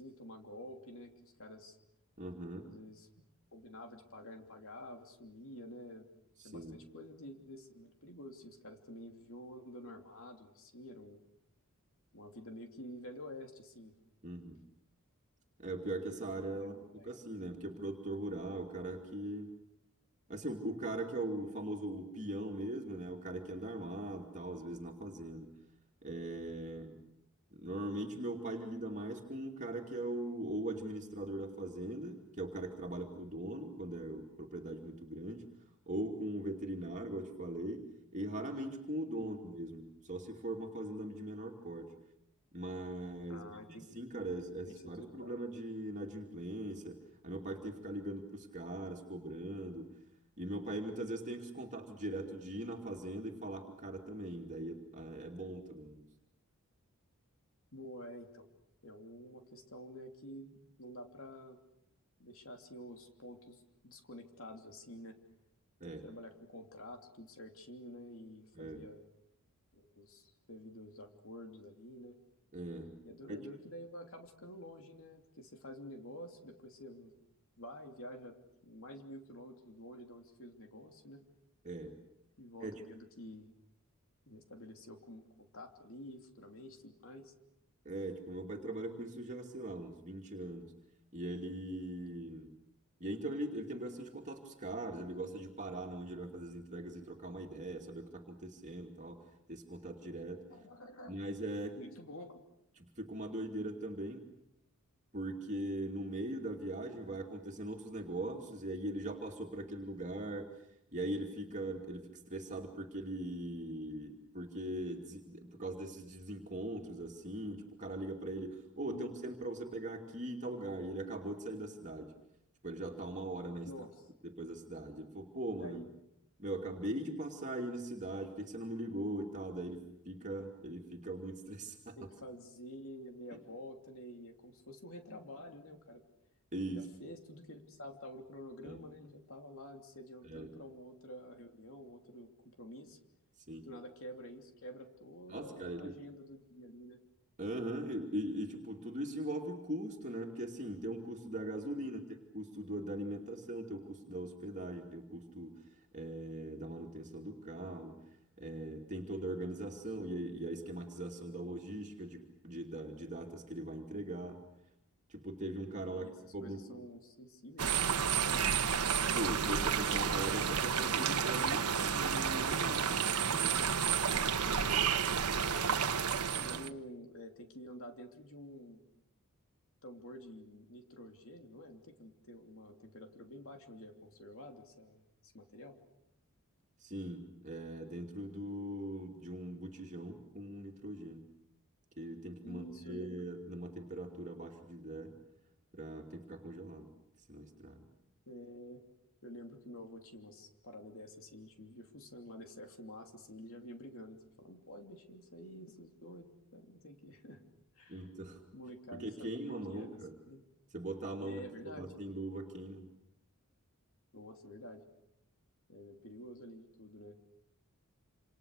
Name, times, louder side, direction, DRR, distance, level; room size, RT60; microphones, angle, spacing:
voice 1, 0.0-1.8 2.6-3.2 3.5-6.1 6.4-11.2 12.1-13.9 16.5-17.1 39.2-39.3 43.3-44.0 44.6-45.3 51.6-51.7 57.7-58.5 58.8-61.6 62.2-65.2 65.9-69.0 69.7-72.2 73.0-77.2 77.6-78.4 78.6-81.2 82.4-83.5 84.3-87.3 100.5-101.2 101.7-102.4 118.9-119.2 123.6-124.1 125.5-126.0 132.0-136.0 136.7-143.0 143.6-147.0 151.8-152.0 165.8-167.8 174.6-175.0 176.3-178.8 179.8-185.8 192.4-193.2 198.3-198.8 199.2-206.3 206.5-207.4 207.7-208.1 208.5-210.4 211.2-211.9 214.1-214.8 215.7-217.2, equal, 65° left, 4 dB, 3.1 m, -50 dB
voice 2, 2.2-2.7 6.4-6.8 14.2-14.6 15.6-19.5 20.3-25.5 26.0-27.0 27.5-35.4 35.9-37.8 38.1-41.9 42.5-47.0 47.2-49.9 50.4-56.1 65.8-66.1 68.5-68.9 72.5-72.9 73.3-73.4 81.6-81.9 82.6-82.8 87.8-90.7 91.1-92.5 93.0-99.2 99.5-100.4 101.1-101.8 102.8-104.2 105.1-110.5 110.9-122.1 122.6-123.7 124.2-125.8 126.4-132.0 136.5-136.9 138.6-138.8 140.3-140.5 143.5-143.7 145.3-146.0 147.4-152.0 152.3-155.5 155.9-158.0 158.4-164.4 165.1-166.1 166.3-166.8 168.3-168.6 169.1-173.8 174.2-174.8 176.3-176.6 186.8-191.3 192.0-195.1 195.7-196.9 197.3-197.9 207.9-208.4 208.9-210.1 210.7-212.8, right 1 dB, 35° right, 0 dB, 2.6 m, -41 dB
sound 1, 167.6-176.7, right 7 dB, 85° right, 1.2 m, -31 dB
28.0 x 27.5 x 6.6 m, 0.80 s
head